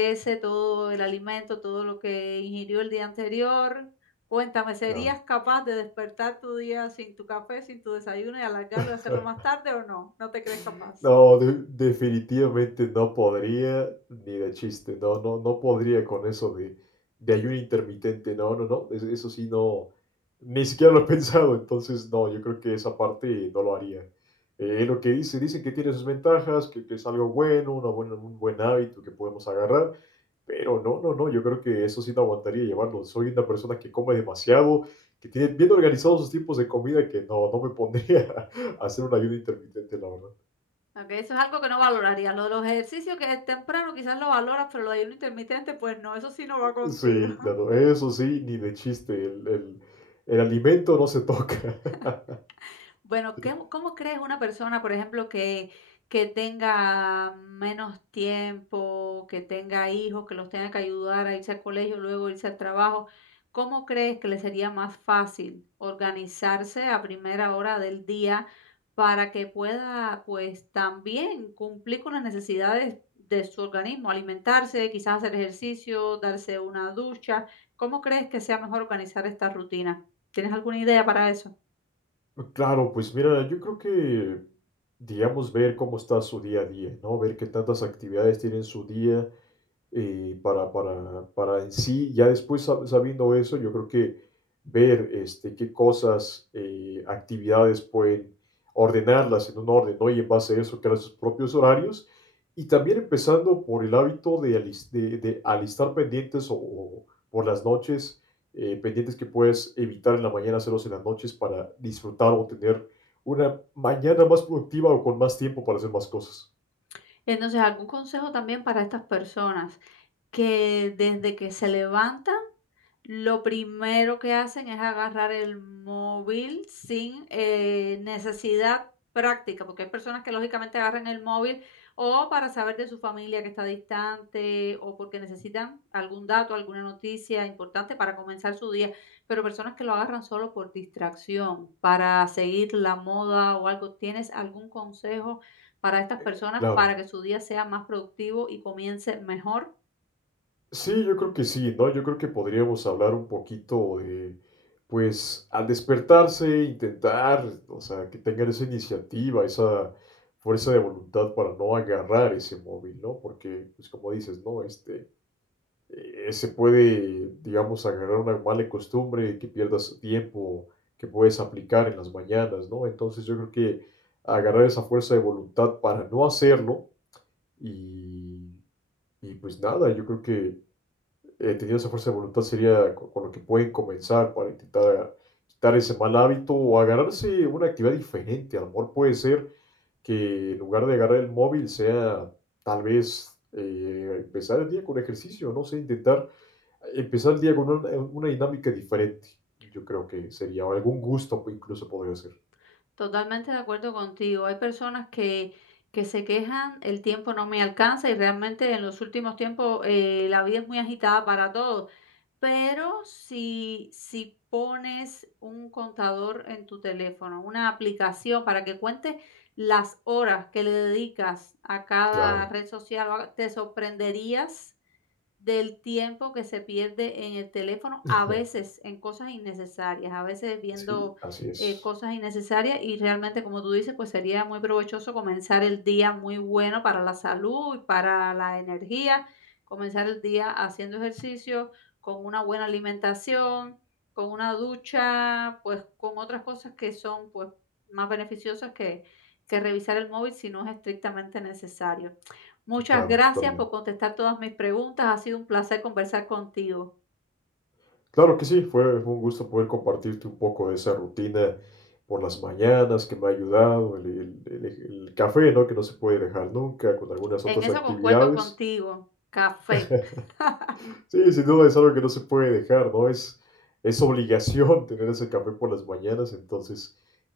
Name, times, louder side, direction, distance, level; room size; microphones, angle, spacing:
voice 1, 0.0-3.9 4.3-10.9 41.0-47.5 52.6-55.8 56.1-63.0 63.5-68.6 69.0-72.9 73.3-77.4 77.8-80.0 80.3-81.4 117.3-119.7 120.3-122.5 123.1-128.8 129.2-131.6 132.0-139.0 139.3-145.4 145.8-149.6 203.0-205.5 205.9-211.8 212.4-213.8 214.1-214.3 214.5-215.1 215.4-219.1 219.6-221.4 221.7-224.5 225.4-231.1 231.6-239.2 239.7-241.7 242.0-243.7 244.2-247.5 247.9-249.0 249.5-256.9 267.5-269.0 269.3-269.9 270.4-270.5, left 5 dB, 75° left, 0.4 m, -27 dB
voice 2, 8.8-9.2 10.5-16.7 17.2-19.8 20.4-24.0 24.6-28.9 29.2-29.9 30.5-34.8 35.3-40.2 46.8-49.8 50.3-51.7 52.0-52.2 82.6-84.5 85.1-89.3 89.9-94.1 94.7-98.3 98.8-102.0 102.6-107.0 107.3-108.1 108.5-112.8 113.3-116.4 146.6-146.8 150.7-154.3 154.9-159.9 160.4-163.6 163.9-165.0 166.0-170.6 171.1-173.8 174.2-176.8 177.6-178.5 179.2-180.6 181.4-185.1 185.6-189.4 190.1-192.3 192.7-193.2 193.5-196.3 196.8-199.1 199.9-202.2 222.1-222.4 228.0-228.1 230.9-231.7 252.9-253.1 253.4-253.5 258.2-261.6 262.1-268.4 269.7-270.0 271.1-273.3 273.8-276.9, left 1 dB, 20° left, 0.6 m, -24 dB
5.9 x 2.0 x 3.0 m
head